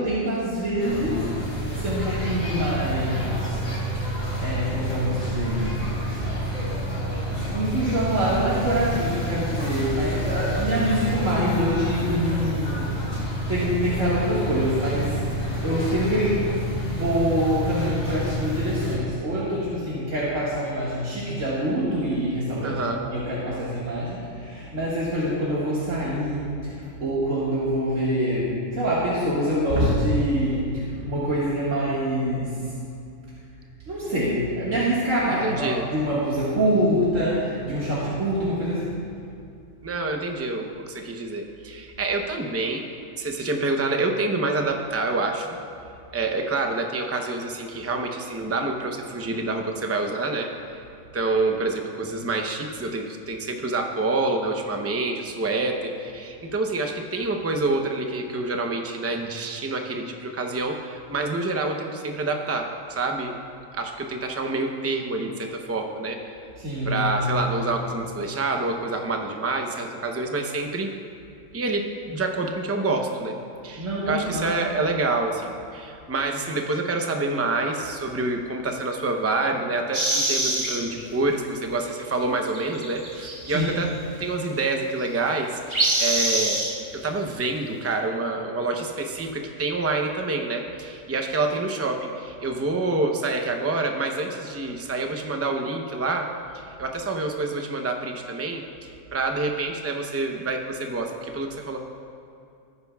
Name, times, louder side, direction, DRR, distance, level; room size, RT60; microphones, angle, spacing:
voice 1, 0.0-3.6 4.4-5.8 6.1-6.3 7.3-32.6 33.9-38.9 66.6-67.4 73.8-74.6 83.5-83.9, equal, 70° right, -9 dB, 2.2 m, -25 dB
sound 1, 0.8-19.0, equal, 60° left, 3.1 m, -29 dB
voice 2, 22.6-23.0 35.4-35.8 39.8-45.6 46.1-50.8 51.1-63.3 63.8-66.4 66.8-70.9 71.5-73.3 73.6-83.9 84.2-86.6 87.0-96.2 96.8-101.8, right 3 dB, 15° right, 3 dB, 0.5 m, -27 dB
sound 2, 79.9-81.0 82.5-84.0 85.7-86.7, right 1 dB, 30° right, 2.0 m, -24 dB
18.5 x 9.6 x 2.3 m, 2.5 s
omnidirectional pair, 1.4 m